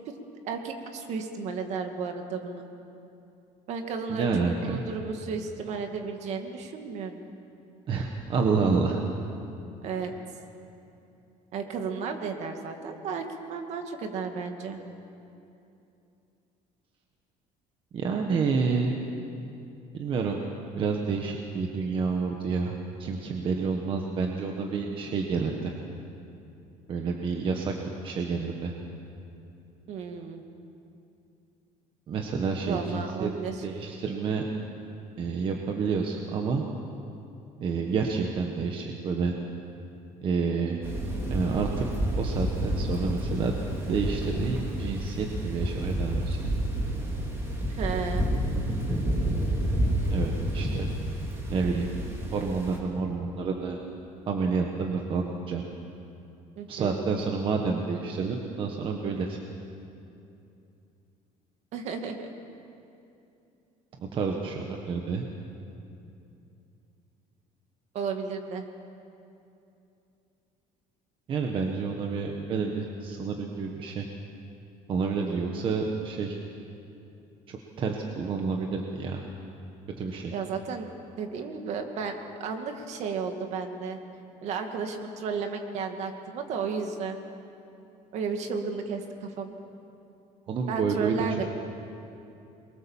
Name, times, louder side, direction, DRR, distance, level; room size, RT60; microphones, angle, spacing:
voice 1, 0.4-2.7 3.7-4.3 4.6-7.2 9.8-10.1 11.5-14.8 29.9-30.4 32.6-33.6 47.4-48.3 56.6-57.0 61.7-62.3 67.9-68.7 80.3-80.9 81.2-84.0 84.4-87.2 88.1-89.5 90.7-91.5, right 5 dB, 50° right, 5 dB, 2.2 m, -33 dB
voice 2, 4.1-4.8 7.9-9.0 17.9-19.0 20.0-20.4 20.8-25.7 26.9-27.7 28.0-28.7 32.1-33.3 33.6-34.4 35.2-36.6 37.6-39.3 40.2-40.8 41.3-41.8 42.1-43.5 43.9-46.4 50.1-50.9 51.5-51.9 52.3-53.8 54.3-55.7 56.7-59.4 64.0-65.2 71.3-74.0 74.9-76.4 77.5-79.2 80.0-80.3 90.5-91.3, right 5 dB, 35° right, 2 dB, 1.5 m, -29 dB
sound 1, 40.8-52.8, right 1 dB, 15° right, 3.4 m, -29 dB
25.0 x 23.0 x 7.3 m, 2.7 s
cardioid pair, 175°, 14 cm